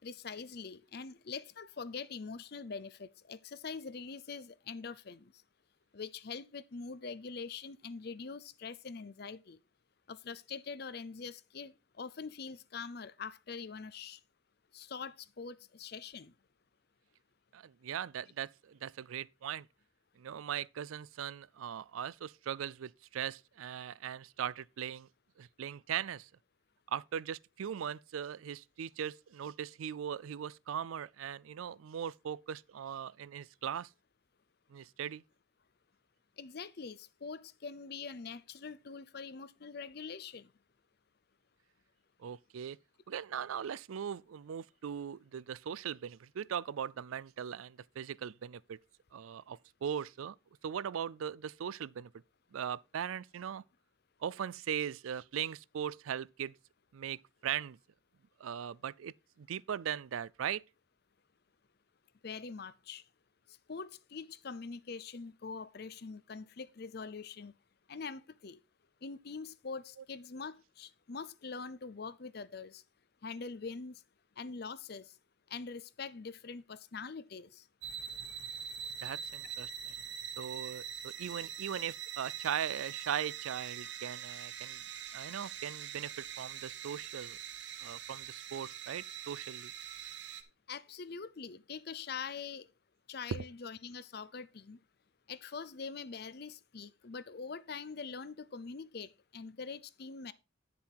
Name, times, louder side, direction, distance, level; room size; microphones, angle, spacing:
voice 1, 0.0-5.3 5.9-9.6 10.1-14.2 14.7-16.3 36.4-40.5 62.2-63.0 63.7-67.5 67.9-68.6 69.0-72.8 73.2-74.0 74.4-75.1 75.5-77.6 90.7-92.7 93.1-94.8 95.3-100.3, left 5 dB, 50° left, 0.6 m, -44 dB
voice 2, 17.5-19.7 20.2-25.1 25.4-26.3 26.9-33.9 34.7-35.2 42.2-42.8 43.1-48.8 49.1-50.4 50.6-52.1 52.5-53.6 54.2-56.5 56.9-57.8 58.4-60.6 79.0-80.0 80.4-84.8 85.1-87.4 87.8-89.7, right 8 dB, 85° right, 0.4 m, -39 dB
sound 1, 77.8-90.4, right 8 dB, 55° right, 1.1 m, -44 dB
9.6 x 7.0 x 4.6 m
head